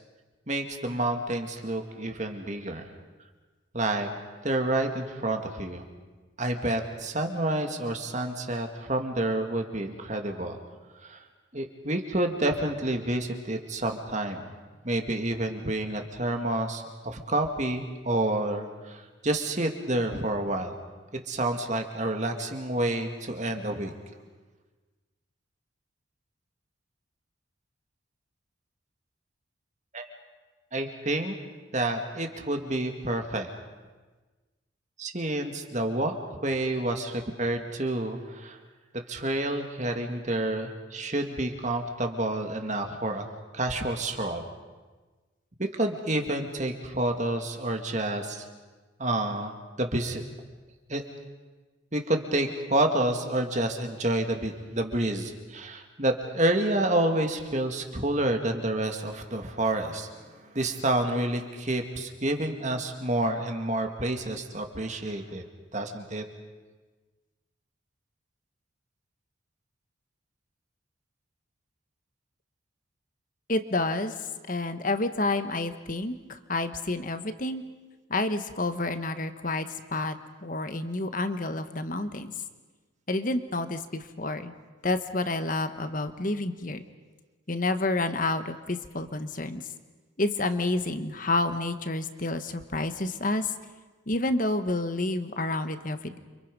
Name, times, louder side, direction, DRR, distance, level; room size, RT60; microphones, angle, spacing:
voice 1, 0.5-2.9 3.7-4.1 4.4-5.9 6.4-10.6 11.0-11.2 11.5-14.5 14.8-20.8 21.3-23.9 29.9-30.0 30.7-31.4 31.7-33.5 35.0-38.6 39.1-43.2 43.5-44.4 45.6-48.4 49.0-50.2 50.9-51.0 51.9-65.4 65.7-66.3, right 1 dB, 35° right, 4 dB, 2.2 m, -29 dB
voice 2, 73.5-74.1 74.5-77.6 78.1-79.7 79.9-80.1 80.4-82.3 83.1-84.5 84.8-86.8 87.5-89.6 90.2-93.5 94.1-96.2, left 2 dB, 40° left, 9 dB, 1.4 m, -29 dB
29.5 x 26.5 x 5.5 m, 1.3 s
head